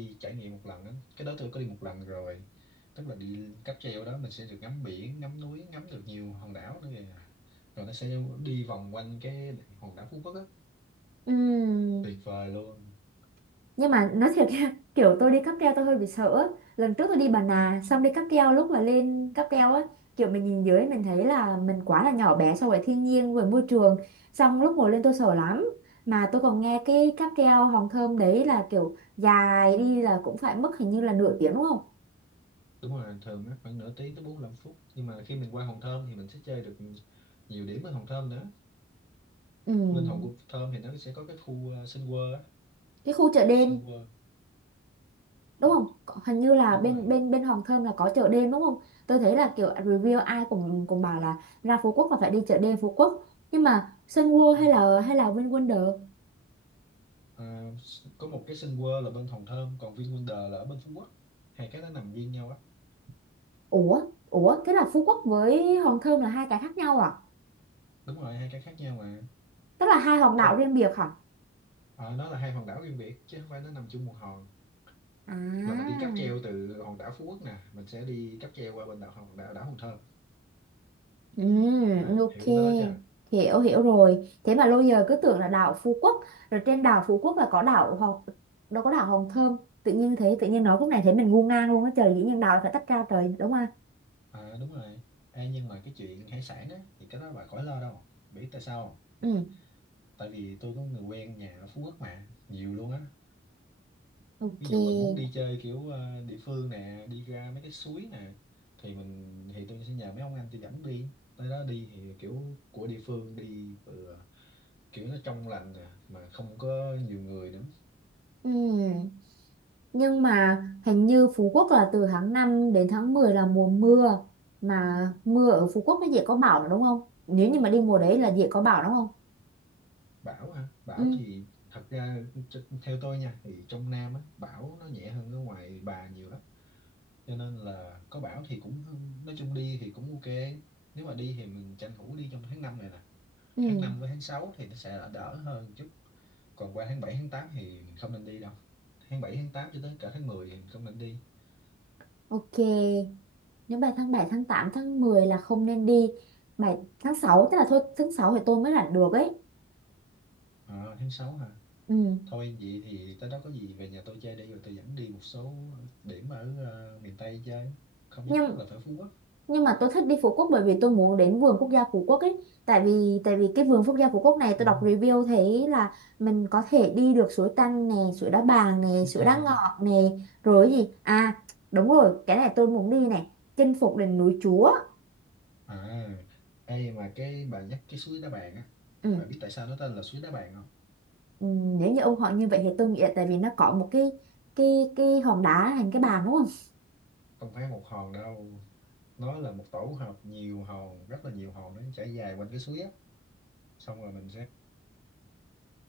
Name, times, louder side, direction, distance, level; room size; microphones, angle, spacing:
voice 1, 0.0-10.5 12.0-12.9 32.8-38.5 39.9-42.5 43.5-44.0 45.6-45.7 46.7-47.1 54.5-54.7 57.4-61.1 61.5-62.6 68.1-69.3 70.4-70.6 72.0-74.5 75.6-80.0 81.9-83.0 94.3-95.0 95.3-98.0 98.3-99.0 100.2-103.1 104.6-108.4 108.8-114.7 114.9-117.8 130.2-136.4 137.3-140.7 140.9-143.0 143.6-145.9 146.6-148.6 149.0-151.2 160.7-161.6 162.3-167.8 168.1-169.1 174.6-174.9 179.0-179.6 185.7-186.4 186.7-188.7 189.2-190.7 197.4-198.6 199.2-203.0 203.8-204.4, equal, 15° left, 1.3 m, -39 dB
voice 2, 11.3-12.0 13.8-19.9 20.2-24.1 24.4-25.8 26.1-31.8 39.7-40.3 43.1-43.8 45.6-48.8 49.1-53.2 53.5-56.1 63.7-67.2 69.8-71.1 75.3-76.2 81.4-82.9 83.3-88.2 88.7-93.7 99.2-99.5 104.4-105.2 118.4-119.1 119.9-124.2 124.6-129.1 131.0-131.2 143.6-143.9 152.3-153.2 153.7-156.2 156.6-159.4 161.9-162.3 168.3-168.6 169.5-181.4 181.7-183.3 183.6-184.9 189.0-189.3 191.4-194.2 194.6-196.6, right 4 dB, 50° right, 0.3 m, -23 dB
2.6 x 2.1 x 2.7 m
head